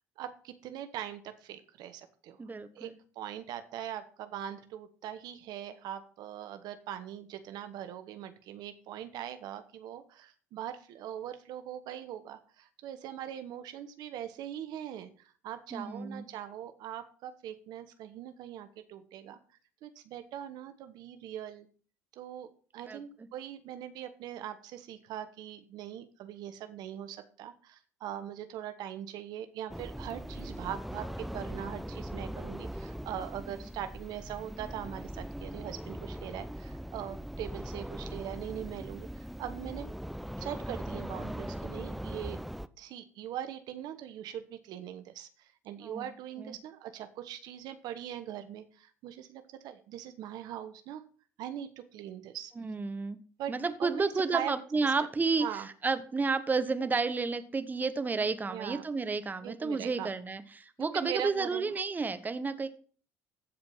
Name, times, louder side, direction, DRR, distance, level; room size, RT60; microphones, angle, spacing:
voice 1, 0.2-2.4 2.7-19.4 19.8-21.7 22.2-22.5 22.7-31.1 31.3-39.9 40.4-42.4 42.8-51.0 51.4-52.5 53.4-53.5 53.8-54.5 54.8-55.1 55.4-55.7 58.5-58.8 59.4-60.1 60.9-61.7, right 10 dB, 60° right, 10 dB, 1.1 m, -41 dB
voice 2, 2.4-3.0 15.7-16.3 22.9-23.0 45.8-46.1 46.4-46.6 52.6-53.2 53.5-55.5 55.8-62.7, right 4 dB, 20° right, 11 dB, 1.2 m, -31 dB
sound 1, 29.7-42.7, equal, ahead, 0.6 m, -40 dB
15.0 x 5.1 x 5.6 m, 0.41 s
hypercardioid pair, 65°, 8 cm